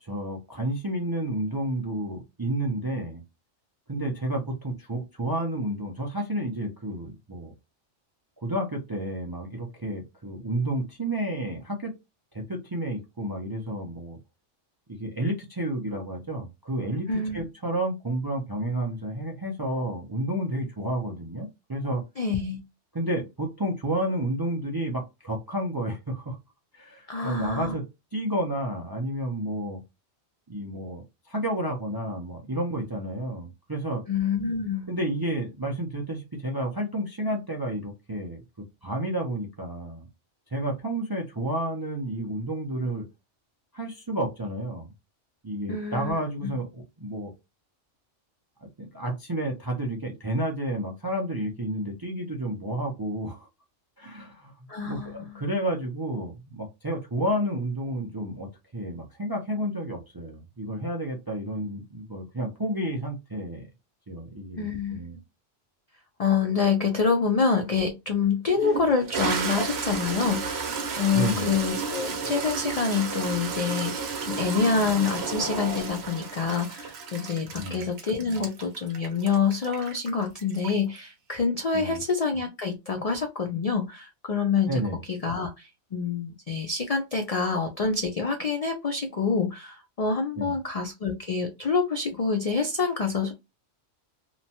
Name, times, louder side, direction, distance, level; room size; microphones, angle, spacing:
voice 1, 0.0-3.2 3.9-7.5 8.4-11.9 12.3-14.2 15.0-22.0 22.9-26.4 26.7-27.8 28.1-29.8 30.5-34.0 34.9-40.1 40.5-43.1 43.7-44.9 45.4-47.3 48.8-53.5 54.0-54.5 54.8-63.6 64.1-65.2 71.1-71.5 77.6-77.9 81.7-82.0 84.7-85.0 90.4-90.6, right 1 dB, 35° right, 0.3 m, -31 dB
voice 2, 17.1-17.5 22.2-22.6 27.1-27.7 34.1-34.9 45.7-46.2 54.7-55.4 64.5-65.0 66.2-84.8 85.1-93.3, left 5 dB, 60° left, 0.3 m, -27 dB
Toilet flush, 67.8-67.9 68.5-81.0, right 4 dB, 65° right, 0.9 m, -32 dB
2.9 x 2.1 x 2.7 m
omnidirectional pair, 1.3 m